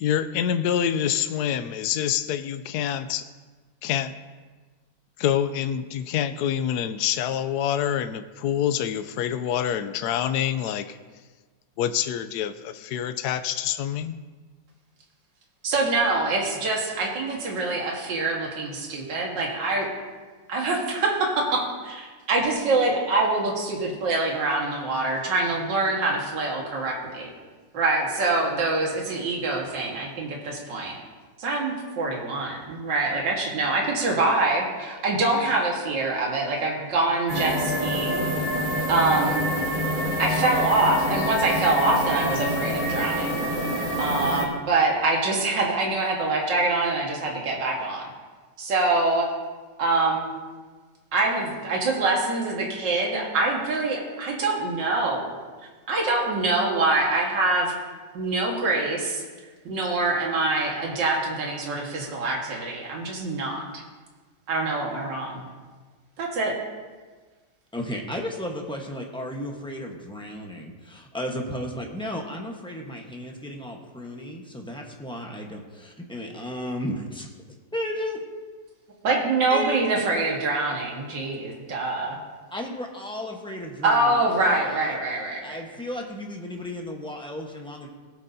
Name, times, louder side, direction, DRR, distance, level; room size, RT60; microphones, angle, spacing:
voice 1, 0.0-3.2 3.8-4.1 5.2-11.0 11.8-14.2, left 9 dB, 70° left, 10 dB, 1.1 m, -26 dB
voice 2, 15.6-19.9 20.5-27.3 27.7-31.0 31.4-38.3 38.9-39.5 40.2-43.4 44.0-48.0 48.6-49.3 49.8-50.3 51.1-55.3 55.9-57.8 58.1-59.2 59.6-63.8 64.5-65.4 66.2-66.5 79.0-82.2 83.8-85.6, right 2 dB, 75° right, -1 dB, 2.3 m, -25 dB
sound 1, 37.3-44.4, equal, 20° right, 1.9 m, -26 dB
voice 3, 67.7-77.3 77.7-78.3 79.5-79.8 82.5-84.9 85.4-87.9, left 1 dB, 5° left, 0 dB, 0.8 m, -34 dB
19.0 x 8.1 x 2.8 m, 1.4 s
omnidirectional pair, 2.0 m